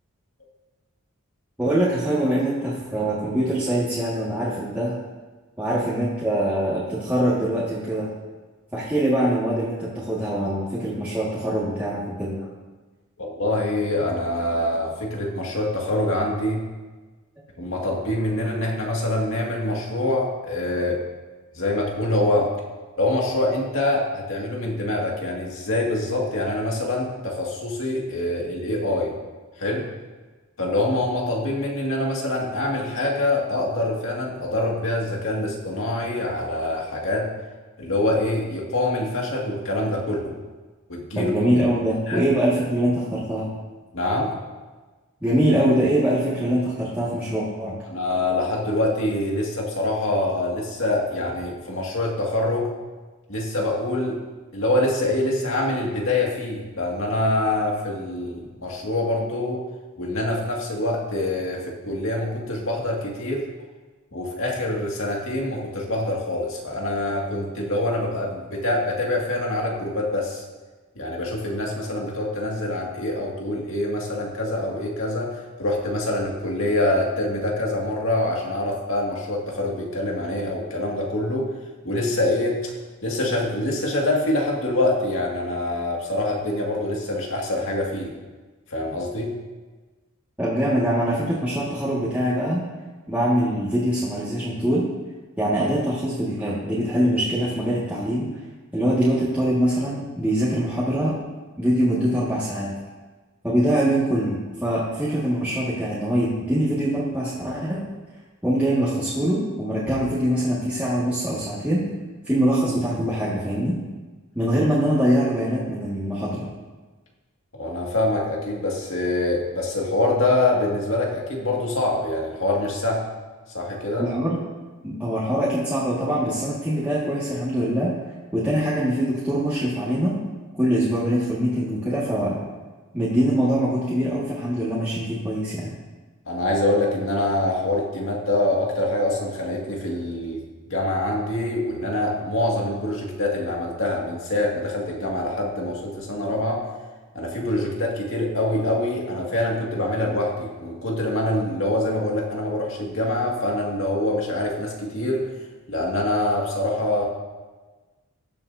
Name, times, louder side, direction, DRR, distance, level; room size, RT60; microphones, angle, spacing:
voice 1, 1.6-5.0 5.6-8.1 8.7-12.5 41.2-43.5 45.2-47.7 90.4-92.6 93.1-94.8 95.4-98.3 98.7-101.2 101.6-102.7 103.4-107.8 108.4-111.8 112.3-113.8 114.4-116.5 124.0-124.4 124.8-127.9 128.3-130.2 130.6-132.4 132.9-135.7, right 1 dB, 10° right, -10 dB, 1.8 m, -23 dB
voice 2, 13.2-16.6 17.6-21.0 21.5-22.5 23.0-29.1 29.6-29.8 30.6-37.3 37.8-40.3 40.9-41.3 42.1-42.2 43.9-44.3 47.9-52.7 53.3-54.2 54.5-59.6 60.0-63.4 64.1-70.4 71.0-81.5 81.8-82.7 83.0-88.1 88.7-89.3 117.5-123.0 123.5-124.1 136.3-140.4 140.7-146.6 147.1-155.3 155.7-157.1, left 1 dB, 65° left, -1 dB, 2.1 m, -25 dB
18.5 x 7.4 x 2.7 m, 1.3 s
head